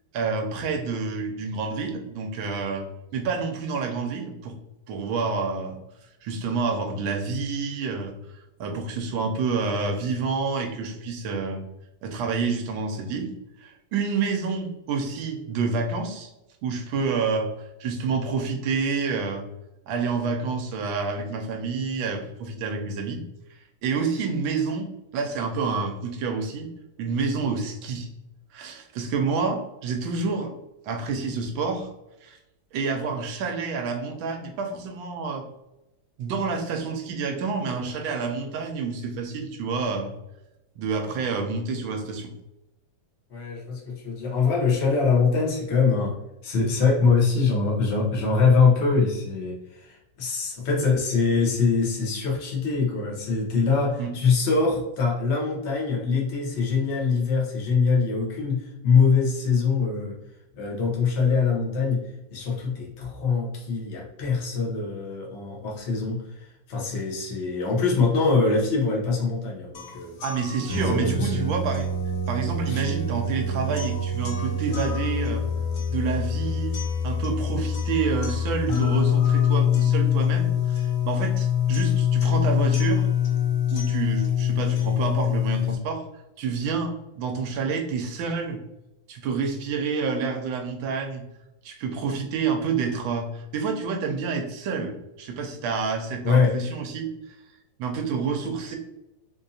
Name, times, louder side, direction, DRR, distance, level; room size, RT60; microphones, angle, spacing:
voice 1, 0.1-2.9 3.1-4.5 4.9-5.8 6.2-11.6 12.0-13.3 13.6-16.3 16.6-19.5 19.9-23.2 23.5-24.9 25.1-26.7 27.0-28.1 28.5-30.5 30.8-31.9 32.2-32.4 32.7-35.4 36.2-40.1 40.8-42.3 54.0-54.1 70.2-71.9 72.3-75.4 75.9-76.7 77.0-83.1 83.7-86.0 86.4-88.6 89.1-91.2 91.6-97.4 97.8-98.8, right 4 dB, 80° right, 4 dB, 1.3 m, -28 dB
voice 2, 43.3-46.2 46.4-60.2 60.5-70.2 70.7-71.5 72.7-72.8 96.2-96.6, left 4 dB, 45° left, -2 dB, 1.0 m, -23 dB
sound 1, 69.7-85.7, left 6 dB, 80° left, 0.7 m, -25 dB
3.9 x 2.7 x 2.6 m, 0.91 s
omnidirectional pair, 2.1 m